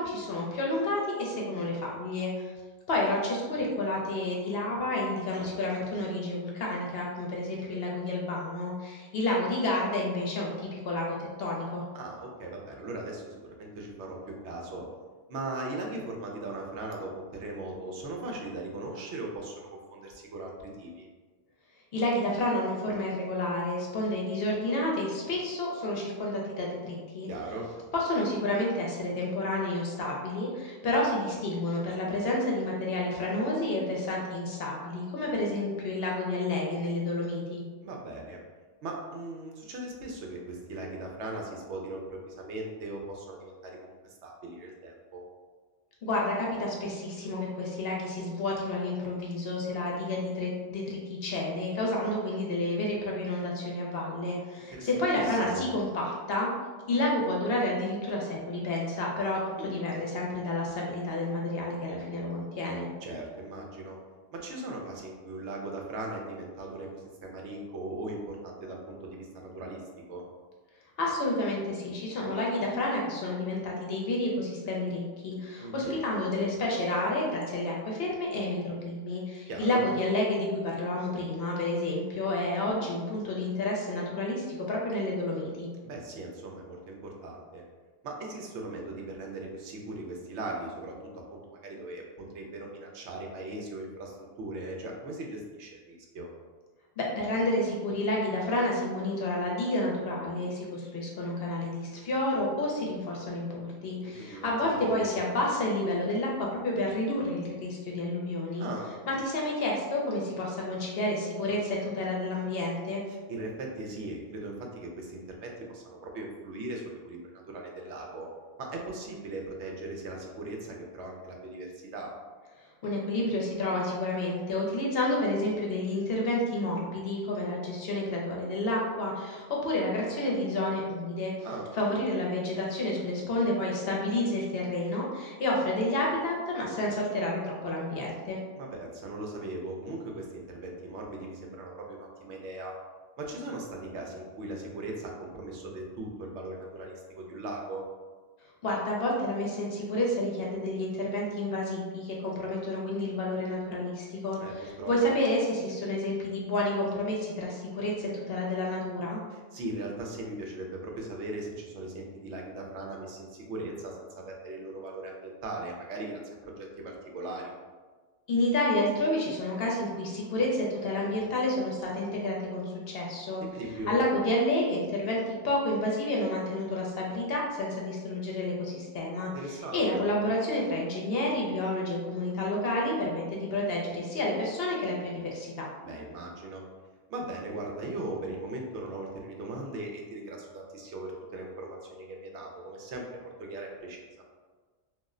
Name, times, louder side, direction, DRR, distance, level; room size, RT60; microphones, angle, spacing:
voice 1, 0.0-2.5 2.9-11.8 21.9-27.3 27.9-37.6 46.0-56.5 56.9-62.9 71.0-85.7 97.0-108.7 109.1-113.0 122.8-131.3 131.7-138.4 148.6-159.2 168.3-173.4 173.9-185.7, left 1 dB, 65° left, -2 dB, 0.8 m, -30 dB
voice 2, 11.9-14.9 15.3-21.1 27.3-27.7 37.8-38.4 38.8-45.2 54.7-54.9 55.1-55.7 59.6-59.8 63.0-64.0 64.3-69.8 70.1-70.2 75.6-76.0 79.5-79.9 85.8-87.6 88.0-96.3 104.0-105.1 108.6-108.9 113.1-118.3 118.6-122.1 131.4-131.7 138.5-142.7 143.2-147.8 154.3-155.2 159.3-167.5 173.4-174.0 179.3-180.0 185.8-186.6 187.1-194.2, right 2 dB, 80° right, 0 dB, 0.9 m, -39 dB
2.4 x 2.1 x 3.5 m, 1.4 s
omnidirectional pair, 1.2 m